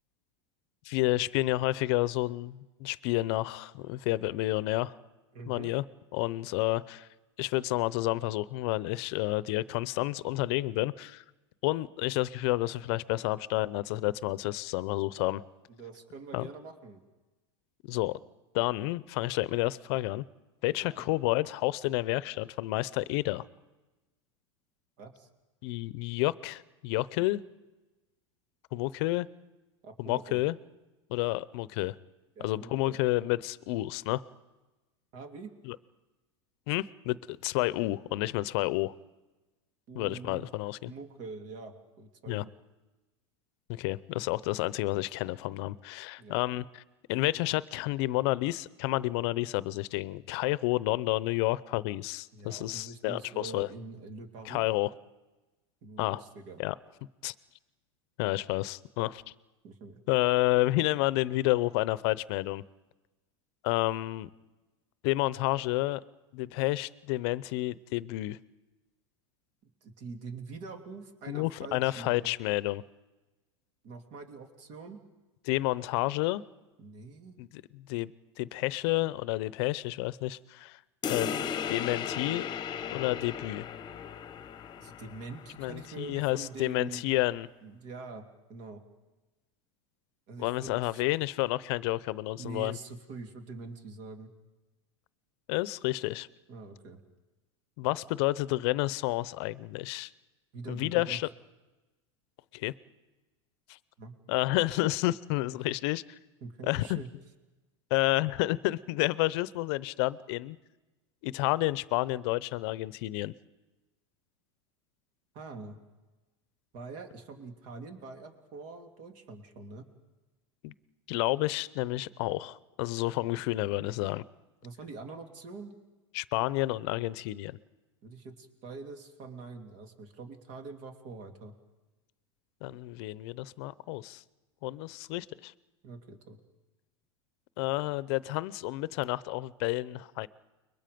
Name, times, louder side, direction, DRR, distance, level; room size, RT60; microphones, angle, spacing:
voice 1, 0.8-4.9 5.5-5.8 6.1-7.1 7.4-11.2 11.6-15.4 16.3-16.5 17.9-18.2 18.5-20.2 20.6-23.4 25.6-27.4 28.7-29.3 30.0-30.6 31.1-31.9 32.4-34.2 35.6-35.8 36.7-38.9 39.9-40.9 42.3-42.4 43.7-46.8 47.1-53.7 54.4-54.9 56.0-56.2 56.6-56.7 57.2-57.3 58.2-59.2 60.1-62.6 63.6-64.3 65.0-66.0 66.3-68.4 71.3-72.8 75.4-76.4 77.4-78.1 78.4-80.8 81.0-81.4 81.7-82.5 82.9-83.6 85.6-87.5 90.4-92.8 95.5-96.3 97.8-100.1 100.7-101.3 102.5-102.7 103.7-103.8 104.3-106.0 106.6-107.0 107.9-110.6 111.2-113.3 120.6-120.7 121.1-124.2 126.1-127.6 132.6-134.2 134.6-135.5 137.6-140.3, left 18 dB, 65° left, 18 dB, 0.7 m, -30 dB
voice 2, 5.3-5.7 15.7-17.0 20.7-21.0 25.0-25.3 29.8-30.4 32.4-33.0 35.1-35.5 39.9-40.5 40.8-42.5 46.2-46.4 52.3-54.6 55.8-56.6 59.6-60.0 69.8-72.3 73.8-75.0 76.8-77.4 84.8-87.0 87.6-88.8 90.3-91.0 92.4-94.3 96.5-97.0 100.5-101.2 104.0-104.1 106.4-107.1 115.3-115.8 116.7-119.8 124.6-125.7 128.0-131.5 135.8-136.4, right 4 dB, 55° right, 5 dB, 2.9 m, -44 dB
sound 1, 81.0-86.1, left 7 dB, 30° left, 1.1 m, -36 dB
29.5 x 22.0 x 5.2 m, 1.1 s
supercardioid pair, 115°, 15 cm